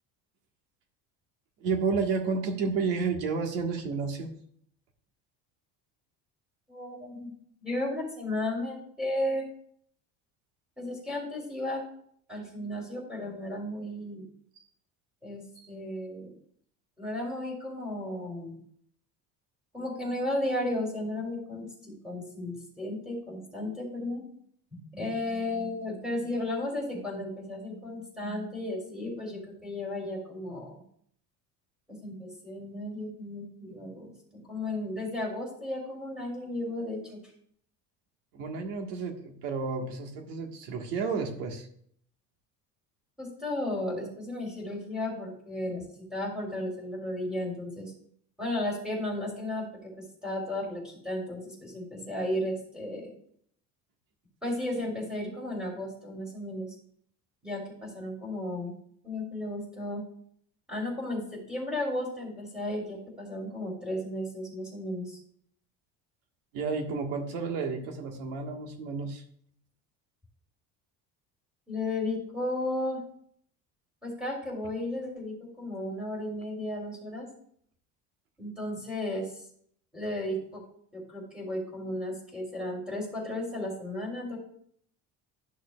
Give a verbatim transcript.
Oye, Paula, ¿ya cuánto tiempo lle- llevas yendo al gimnasio? Mm, Yo aproximadamente, pues es que antes iba al gimnasio, pero no era muy, este, no era muy como, como que no iba a diario, o sea, no era muy consi- consistente, constante, perdón. Eh, pero si hablamos desde cuando empecé a ser constante y así, pues yo creo que lleva ya como, pues empecé en mayo, junio, julio, agosto, como en, desde agosto ya como un año llevo, de hecho. Como un año antes de, pero ¿empezaste antes de tu cirugía o después? Justo después de mi cirugía porque necesitaba fortalecer la rodilla, entonces, bueno, las piernas más que nada porque pues estaba toda flojita, entonces pues empecé a ir, este, pues sí, o sea, empecé a ir como en agosto, más o menos, ya que pasaron como junio, julio, agosto, ah, no, como en septiembre, agosto empecé a ir, ya que pasaron como tres meses, más o menos. Ya, ¿y como cuántas horas le dedicas a la semana, más o menos? Le dedico, pues cada que voy le dedico como una hora y media, dos horas. Entonces, le dedico, yo creo que voy como unas que serán tres, cuatro veces a la semana.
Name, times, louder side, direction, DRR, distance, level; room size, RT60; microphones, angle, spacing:
voice 1, 1.6-4.3 14.6-14.7 15.6-15.7 38.3-41.7 66.5-69.2, right 4 dB, 90° right, 3 dB, 1.6 m, -31 dB
voice 2, 6.7-7.3 7.6-9.4 10.8-11.8 12.3-14.2 15.2-16.3 17.0-18.6 19.7-24.3 24.9-30.8 31.9-37.2 43.2-47.9 48.4-53.1 54.4-56.7 57.4-58.7 59.0-60.0 60.7-65.2 71.7-73.0 74.0-77.3 78.4-79.4 79.9-80.6 80.9-84.4, left 1 dB, ahead, -2 dB, 3.0 m, -34 dB
12.5 x 6.4 x 2.4 m, 0.64 s
cardioid pair, 140°, 37 cm